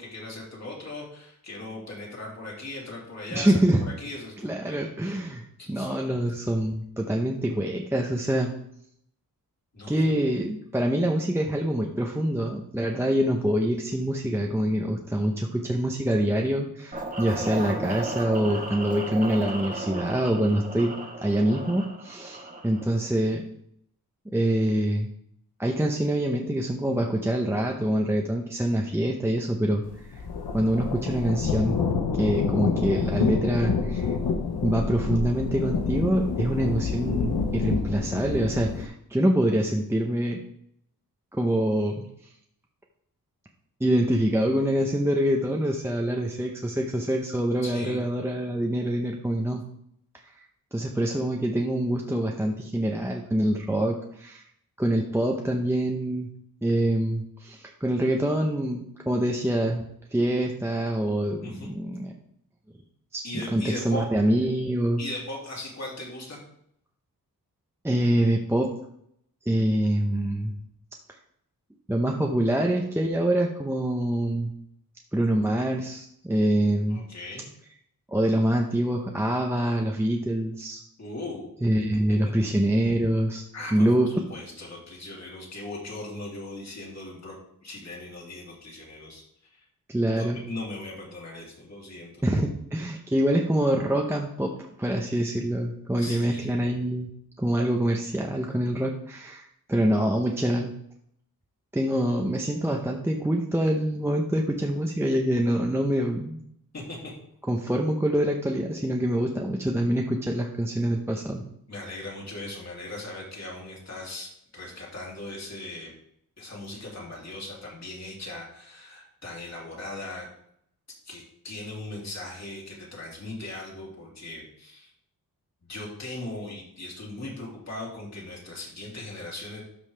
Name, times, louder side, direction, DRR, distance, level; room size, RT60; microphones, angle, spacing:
voice 1, 0.0-3.5 3.8-4.8 5.6-6.3 9.7-10.1 47.6-48.0 61.4-61.7 63.2-64.1 65.0-66.4 76.9-77.5 81.0-81.5 82.2-82.3 83.5-89.6 90.1-92.2 96.0-96.7 106.7-107.1 111.7-115.9 116.4-120.3 121.1-124.9 125.7-129.6, left 2 dB, 45° left, -3 dB, 2.9 m, -39 dB
voice 2, 3.3-3.8 4.4-8.5 9.9-21.0 21.2-23.4 24.3-25.1 25.6-29.8 30.5-31.8 32.2-34.1 34.6-40.4 41.3-42.1 43.8-49.6 50.7-54.4 54.8-56.3 56.6-59.8 60.1-62.1 63.1-63.2 63.5-65.0 67.8-68.7 69.5-70.5 71.9-74.5 75.1-77.0 78.1-80.8 81.6-83.4 83.7-84.1 89.9-90.4 92.2-94.5 94.8-97.1 97.4-100.7 101.7-106.4 107.5-111.4, right 1 dB, 5° right, 0 dB, 0.7 m, -25 dB
sound 1, 16.9-22.9, right 2 dB, 20° right, 1.3 m, -35 dB
sound 2, 29.8-38.9, left 5 dB, 85° left, 1.0 m, -28 dB
12.0 x 5.5 x 3.3 m, 0.71 s
wide cardioid pair, 135°, 36 cm